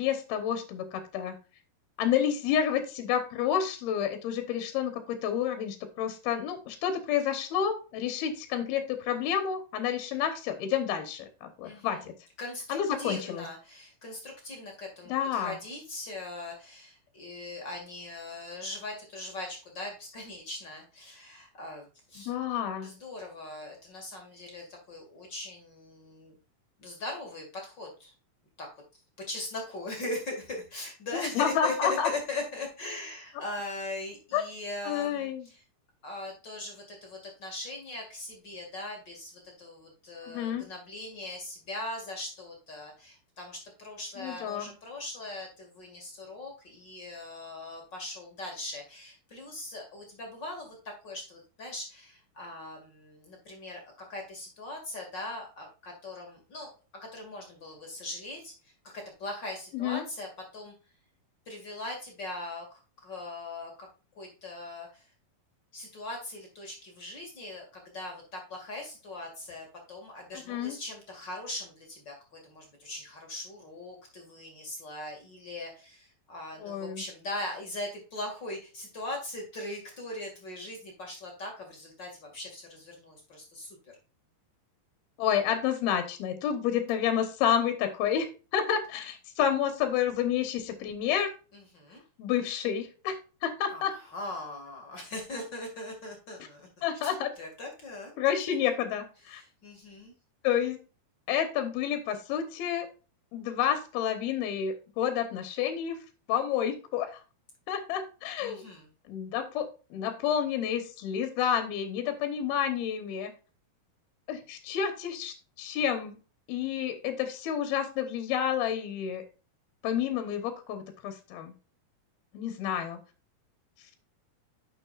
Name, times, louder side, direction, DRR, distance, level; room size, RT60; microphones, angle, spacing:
voice 1, 0.0-1.4 2.0-12.1 12.7-13.5 15.1-15.6 22.3-22.9 31.1-32.1 34.3-34.4 34.8-35.5 40.2-40.7 44.2-44.7 59.7-60.0 70.3-70.8 76.6-77.0 85.2-91.3 92.2-93.2 93.4-93.9 96.8-97.3 98.2-99.4 100.4-100.8 101.3-102.9 103.3-106.0 106.3-107.1 107.7-108.6 109.1-113.3 114.3-116.2 116.5-119.2 119.8-121.5 122.3-123.0, left 9 dB, 75° left, 8 dB, 2.9 m, -29 dB
voice 2, 11.6-12.0 12.4-22.3 22.8-26.3 26.8-28.1 28.6-28.7 29.3-35.6 36.0-56.7 57.0-60.3 60.5-60.7 61.5-63.9 64.2-65.1 65.7-83.8 91.5-92.0 93.7-93.9 94.1-98.1 98.4-98.5 99.3-100.1 108.4-108.9, left 2 dB, 40° left, 1 dB, 1.9 m, -40 dB
9.7 x 6.3 x 2.4 m, 0.34 s
omnidirectional pair, 4.5 m